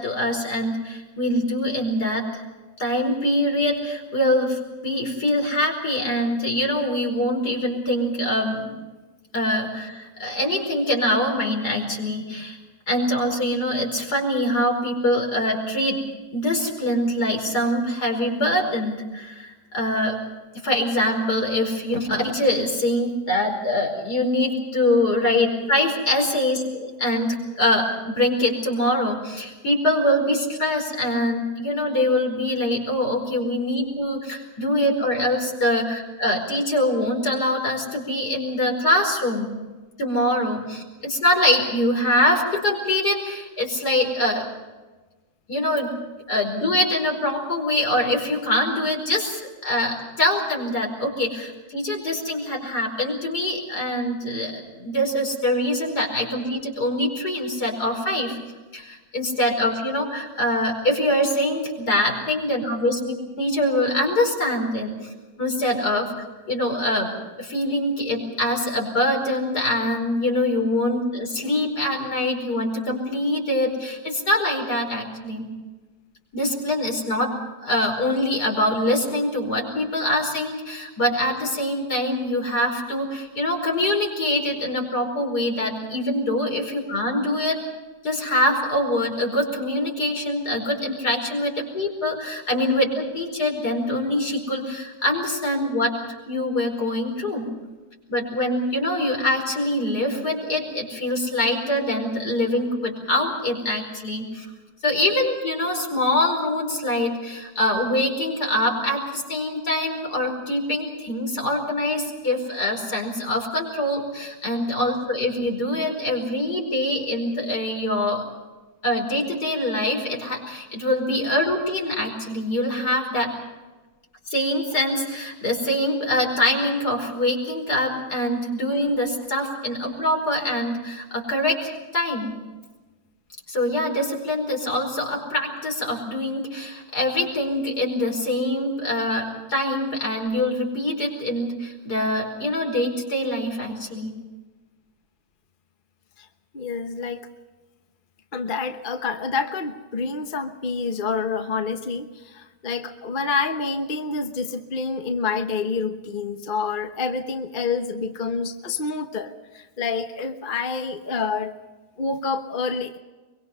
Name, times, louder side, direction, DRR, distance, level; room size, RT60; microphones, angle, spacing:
voice 1, 0.0-2.3 2.8-8.7 9.3-12.6 12.9-16.0 16.3-20.2 20.6-39.5 40.0-44.4 45.5-45.9 46.3-58.4 58.7-65.1 65.4-66.1 66.5-67.1 67.4-75.5 76.3-77.3 77.6-87.6 88.0-97.4 98.1-104.5 104.8-118.3 118.8-123.3 124.3-132.3 133.5-144.1, left 1 dB, 80° left, 2 dB, 5.5 m, -24 dB
voice 2, 146.5-147.3 148.3-161.6 162.0-163.0, left 4 dB, 35° left, 6 dB, 1.2 m, -27 dB
24.0 x 23.5 x 5.6 m, 1.2 s
omnidirectional pair, 1.7 m